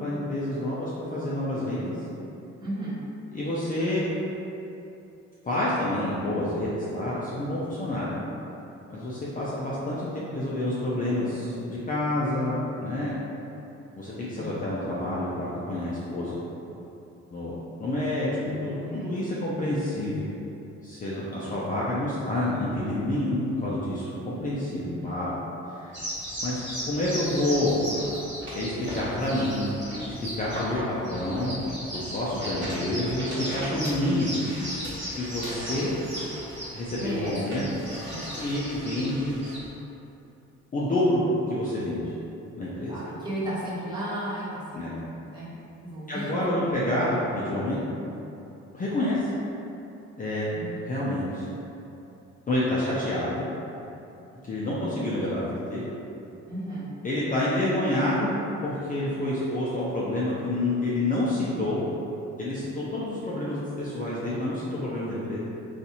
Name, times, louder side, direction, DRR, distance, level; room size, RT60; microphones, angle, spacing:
voice 1, 0.0-2.0 3.3-4.1 5.5-8.1 8.9-13.2 14.0-16.4 17.3-20.3 20.8-25.3 25.7-26.0 26.4-26.6 26.9-27.8 28.5-29.7 30.0-31.6 31.9-34.3 35.2-35.9 36.7-37.6 38.4-39.4 40.7-42.0 42.6-42.9 44.7-45.0 46.1-47.8 48.7-49.3 50.2-50.5 50.9-51.5 52.5-53.4 54.4-55.8 57.0-58.3 58.6-61.8 62.4-65.4, left 1 dB, 30° left, -8 dB, 0.6 m, -28 dB
voice 2, 2.6-3.0 14.3-14.7 18.6-19.1 24.8-25.2 37.0-37.6 38.1-38.3 42.9-45.5 45.8-46.5 50.5-50.8 56.5-56.9, right 1 dB, 15° right, -10 dB, 1.3 m, -35 dB
sound 1, 25.9-39.7, equal, 40° right, 1.4 m, -35 dB
2.6 x 2.5 x 4.2 m, 2.9 s
cardioid pair, 90°, 30 cm